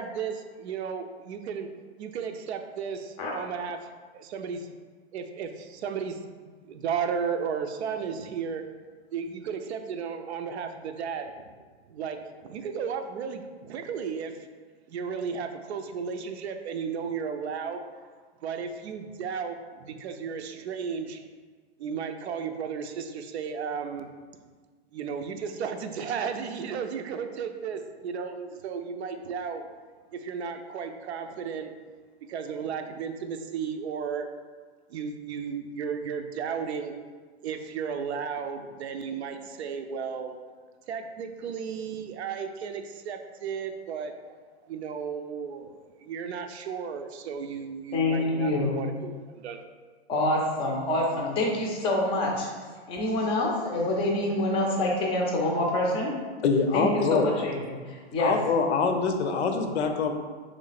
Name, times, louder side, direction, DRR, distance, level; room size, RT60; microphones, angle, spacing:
voice 1, 0.0-1.7 2.0-4.7 5.1-6.2 6.6-8.6 9.1-11.3 11.9-14.4 14.9-17.8 18.4-21.3 21.8-24.1 24.9-29.7 30.1-31.7 32.3-34.3 34.9-36.9 37.4-40.4 40.9-49.6, right 6 dB, 75° right, 6 dB, 0.6 m, -34 dB
voice 2, 47.9-48.8 50.1-52.5 52.9-56.1 56.7-58.3, left 1 dB, 15° left, -1 dB, 0.5 m, -26 dB
voice 3, 56.4-57.4 58.2-60.1, left 4 dB, 85° left, 5 dB, 0.7 m, -24 dB
3.2 x 3.1 x 4.0 m, 1.5 s
hypercardioid pair, 150°, 33 cm